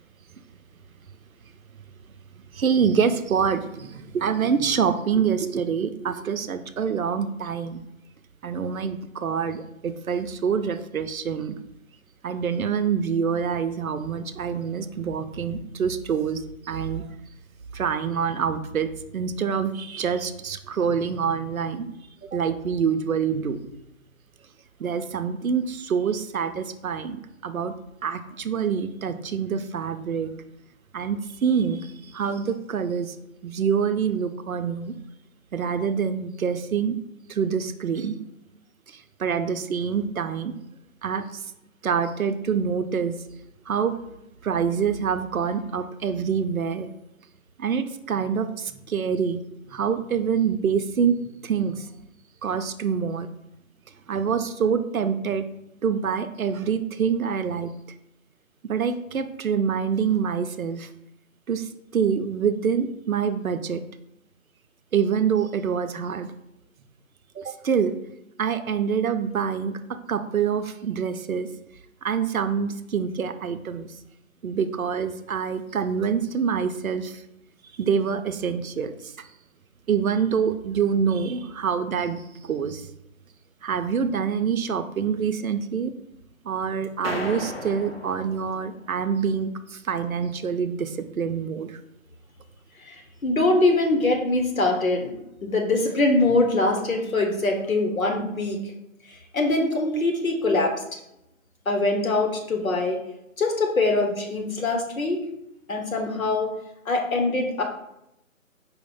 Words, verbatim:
Hey, guess what? I went shopping yesterday after such a long time. And oh my god, it felt so refreshing. I didn't even realize how much I missed walking through stores and trying on outfits instead of just scrolling online like we usually do. There's something so satisfying about actually touching the fabric and seeing how the colors really look on you rather than guessing through the screen. But at the same time, I've started to notice how prices have gone up everywhere. And it's kind of scary how even basic things cost more. I was so tempted to buy everything I liked, but I kept reminding myself to stay within my budget, even though it was hard. Still, I ended up buying a couple of dresses and some skincare items because I convinced myself they were essentials, even though you know how that goes. Have you done any shopping recently, or are you still on your I'm being financially disciplined mode? Don't even get me started. The discipline mode lasted for exactly one week and then completely collapsed. I went out to buy just a pair of jeans last week and somehow I ended up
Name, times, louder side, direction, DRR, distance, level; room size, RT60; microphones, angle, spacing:
voice 1, 2.6-7.8 8.4-11.6 12.2-16.4 16.7-17.1 17.7-18.9 19.1-21.9 22.3-23.6 24.8-27.7 28.0-30.3 30.9-33.1 33.4-34.9 35.5-37.0 37.3-38.2 39.2-40.5 41.0-41.2 41.8-43.1 43.7-43.9 44.4-46.9 47.6-49.4 49.7-51.8 52.4-53.3 54.1-55.5 55.8-57.7 58.6-60.9 61.5-61.6 61.9-63.8 64.9-66.3 67.4-67.9 68.4-69.8 70.1-71.5 72.0-73.9 74.4-77.1 77.8-78.9 79.9-82.9 83.6-85.9 86.5-89.5 89.9-91.7, right 7 dB, 80° right, 10 dB, 0.6 m, -26 dB
sound 1, 87.0-89.0, left 2 dB, 45° left, 0.6 m, -35 dB
voice 2, 93.2-95.1 95.4-98.6 99.1-100.8 101.7-103.0 103.4-105.2 105.7-106.5 106.8-107.6, left 2 dB, 80° left, 3 dB, 1.2 m, -23 dB
4.8 x 2.1 x 4.8 m, 0.85 s
figure-of-eight pair, 160°, 41 cm